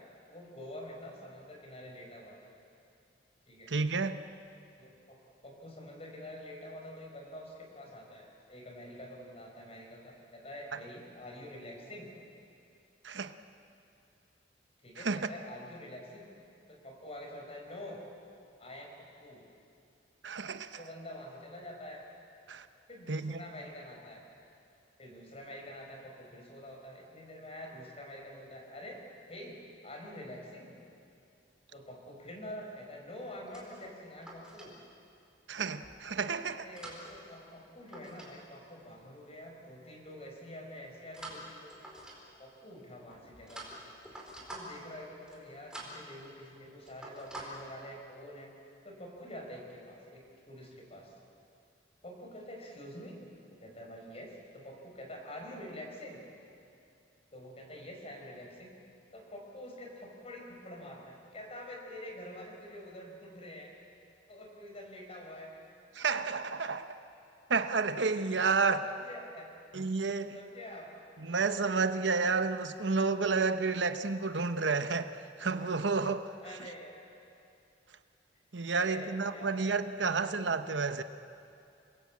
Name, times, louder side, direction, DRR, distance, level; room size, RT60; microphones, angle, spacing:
voice 1, 0.2-2.5 3.5-3.7 4.8-5.2 5.4-12.1 14.8-16.3 16.7-18.0 18.6-19.4 20.7-22.0 22.9-24.2 25.0-29.0 29.3-30.7 31.7-34.8 36.5-41.7 42.4-43.8 44.5-48.5 48.8-51.1 52.0-53.2 53.5-56.2 57.3-58.7 59.1-63.7 64.3-65.5 68.8-69.5 70.1-70.9 76.4-77.1 78.7-80.1, left 1 dB, 35° left, 1 dB, 4.8 m, -47 dB
voice 2, 3.7-4.2 13.0-13.3 15.0-15.3 20.2-20.8 22.5-22.7 23.1-23.4 35.5-36.7 65.9-67.0 67.5-68.9 69.7-70.4 71.2-75.1 75.4-76.3 78.5-81.0, right 4 dB, 80° right, 10 dB, 1.0 m, -30 dB
sound 1, 33.3-34.7 35.6-36.0 36.5-38.3 38.6-38.8 41.1-42.4 43.1-44.9 45.2-45.4 45.7-46.0 46.4-46.6 46.9-47.4, right 1 dB, 5° right, 4.3 m, -47 dB
28.0 x 20.5 x 8.5 m, 2.5 s
head